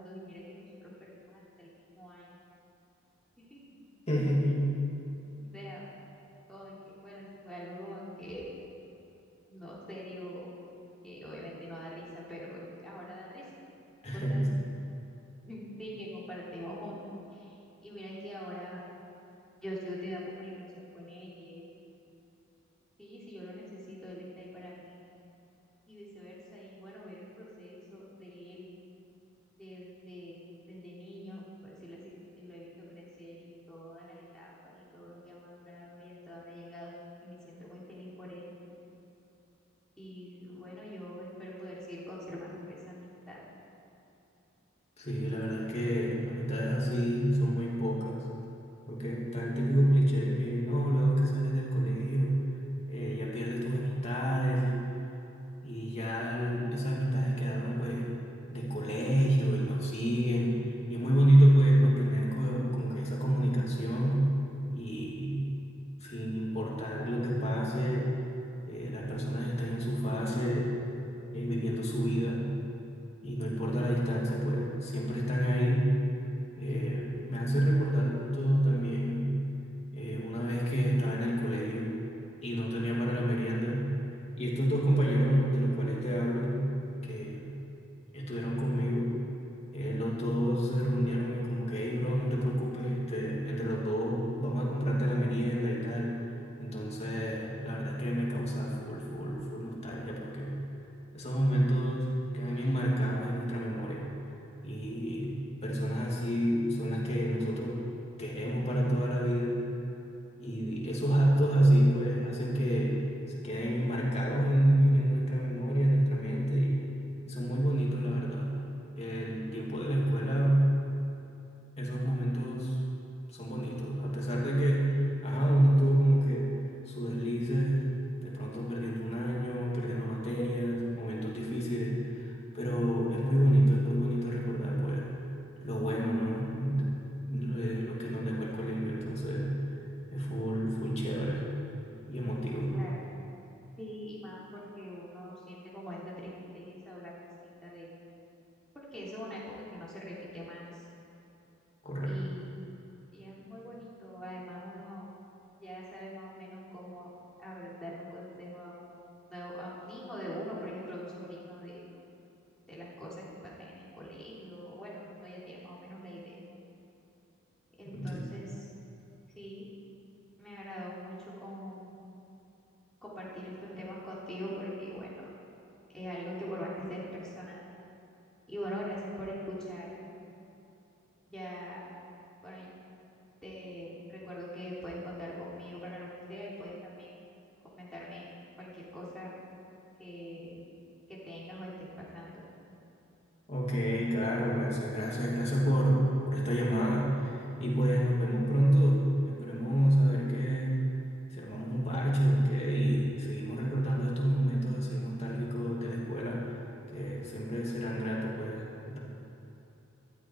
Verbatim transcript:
dividere con otros personajes del mismo año. Vea, todo en que, bueno, si fue algo que no serio, eh, obviamente no da risa, pero ahora da risa. Cosas sí que compartimos juntas. Y mira que ahora yo estoy teniendo comunicación con él y él, sí, si yo lo necesito, él está ahí para mí y viceversa. Y bueno, ver el proceso de él desde, desde niño, por decirlo así, que lo he visto crecer y todas las etapas y todo lo que ha madurado y hasta dónde ha llegado y, y me siento muy feliz por él. Y bueno, yo espero poder seguir conservando esa amistad. Sí, la verdad es que amistades así son muy pocas, porque está el típico cliché de que no, luego que sales del colegio, eh, ya pierdes tus amistades y, y ya el- esas amistades quedaron pues de colegio y nos siguen. Y es muy bonito pues mantener co- como que esa comunicación y sin importar lo que pase, eh, las personas están en su fase, eh, viviendo su vida y no importa la distancia, pues siempre están ahí. Eh, me hace recordar mucho también eh, una vez que estaba en el colegio y no tenía para la merienda. Y estos dos compañeros de los cuales te hablo, que estuvieron conmigo, eh, los dos se reunieron y como que, hey, bro, no te preocupes, este, entre los dos vamos a comprarte la merienda y tal. Entonces, la verdad es que me causa full, full, full nostalgia porque esos momentos quedan enmarcados en nuestra memoria y personas así son las que nosotros queremos para toda la vida y esos actos así pues hacen que se queden enmarcados en, en nuestra memoria, en nuestra mente y, y son muy bonitos, la verdad. El tiempo de la escuela, esos momentos son bonitos, a pesar de que, ajá, uno tuvo como que sus deslices, de pronto perdiendo un año, perdiendo materias, momentos difíciles, pero es muy bonito, es muy bonito recordar pues lo bueno, ¿no? De- de lo que nos dejó el colegio, entonces es full, full chévere y emotivo. Claro. Sí, y más porque uno siente como esa tristeza o la cosita de, porque eso es una época que no se repite más Correcto. y, y es muy bonito. Además, uno ya sabe más o menos cómo abordar un consejo a un, nuevo- a un hijo de uno, por ejemplo, a un sobrino de, de las cosas que pasan en el colegio. Bueno, uno ya tiene más o menos la idea. Sí. Entonces, sí, me agradó mucho como compartir estos temas contigo porque, bueno, es algo que por más que sea es personal. Y bueno, gracias por escucharme. Ya, bueno, y te recuerdo que puedes contar conmigo para lo que sea y puedes también comentarme cualquier cosa que, que tengas o estés pasando. Ok, claro, gracias, gracias, gracias por, por esta llamada y pues nos vemos pronto. Esperemos a ver qué, si armamos un parche o qué y seguimos recordando estos momentos así nostálgicos de la escuela que siempre serán gratos pues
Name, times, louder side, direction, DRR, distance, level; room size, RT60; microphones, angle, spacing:
voice 1, 0.0-1.7 2.0-2.3 3.4-3.6 4.4-4.5 5.4-5.8 6.5-8.5 9.4-10.5 11.0-13.5 14.1-14.5 15.4-18.8 19.6-21.8 23.0-25.0 25.9-28.7 29.6-30.4 30.7-38.5 40.0-43.4 142.7-143.0 143.8-147.1 147.6-147.9 148.7-150.8 152.0-152.7 153.1-155.1 155.6-157.1 157.4-158.8 159.3-161.8 162.7-166.3 167.8-168.6 169.3-169.7 170.4-171.9 173.0-175.3 175.9-177.6 178.5-180.1 181.3-181.8 182.4-182.7 183.4-187.1 187.7-188.3 188.6-189.3 190.0-190.6 191.1-192.3, equal, 5° left, -8 dB, 3.1 m, -43 dB
voice 2, 4.1-4.8 14.0-14.5 45.0-48.3 48.9-52.4 52.9-54.9 55.6-58.1 58.5-64.3 64.7-65.6 66.0-68.1 68.7-70.8 71.3-72.5 73.2-76.0 76.6-79.5 79.9-82.0 82.4-83.9 84.4-87.5 88.1-89.2 89.7-96.2 96.6-100.6 101.1-104.1 104.6-107.8 108.2-109.6 110.4-113.0 113.3-116.9 117.3-118.6 119.0-120.7 121.8-122.8 123.3-124.9 125.2-126.5 126.9-127.9 128.2-135.1 135.6-137.0 137.3-139.5 140.1-141.5 142.1-142.8 151.8-152.2 167.9-168.2 193.5-200.8 201.3-206.5 206.9-209.0, equal, 30° left, -3 dB, 2.5 m, -29 dB
15.0 x 13.0 x 4.6 m, 2.9 s
head